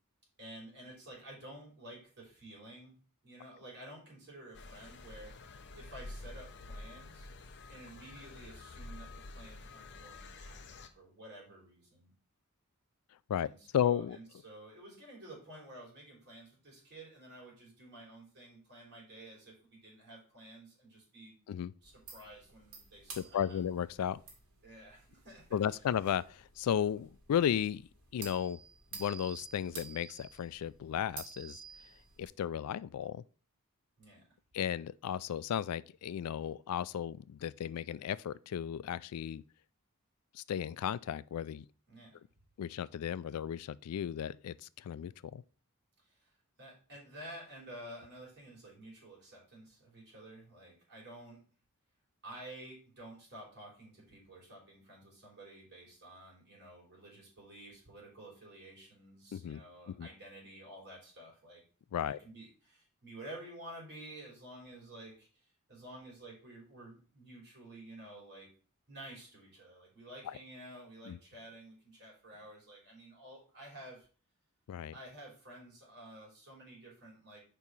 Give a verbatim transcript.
And and it's like, I don't like the feeling, you know? Like, I don't consider a friend where if I set up plans and immediately assume that the plans aren't going to happen for whatever reason. Right. And so So and so it was getting to the point where I was making plans with this kid, and then I would just do my own thing, plan my day as if we didn't have plans, and just be mhm, surprised when they suddenly surprised when it happened. works out. Yeah. So that's kind of a so really, you know, one of those things that makes that friendship last is if they're reliable. Yeah. And also, it sounds like, you know, also that they make an effort to actually stay in contact, whether you're Yeah. reaching out to them or they're reaching out to you, that it's kind of mutual. That and that and, uh, another thing is, like, mutual acceptance of each other. Like, I don't I don't stop talking to people or stop being friends with somebody based on, you know, religious beliefs, political affiliations, you Mhm, know, mhm. identity, all that stuff. Like, you Right. can be be whatever you wanna be as long as, like as long as, like, we're we're mutually, you know, like, nice to each other. Like, we like Right. hanging out, we like Mm. chatting, we can chat for hours. Like, I mean, all I have Right. I have friends, uh, so many different, like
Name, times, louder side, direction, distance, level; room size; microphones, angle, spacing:
voice 1, 0.4-3.0 3.2-7.3 7.7-12.1 13.4-21.3 21.8-23.6 24.6-25.4 34.0-34.2 41.9-42.2 46.0-46.3 46.6-51.4 52.2-61.6 62.1-68.5 68.9-74.1 74.9-77.4, right 1 dB, 50° right, 3.5 m, -51 dB
sound 1, 4.5-10.9, left 2 dB, 50° left, 0.7 m, -49 dB
voice 2, 13.3-14.2 21.5-21.7 23.2-24.2 25.5-27.8 28.1-28.6 28.9-31.6 32.2-33.2 34.5-39.4 40.3-41.6 42.6-45.4 59.3-59.6 59.9-60.1 61.9-62.2 70.3-70.4 71.1-71.2 74.7-74.9, left 9 dB, 85° left, 0.3 m, -34 dB
sound 2, 21.8-32.3, right 5 dB, 75° right, 2.1 m, -51 dB
4.9 x 4.6 x 5.3 m
head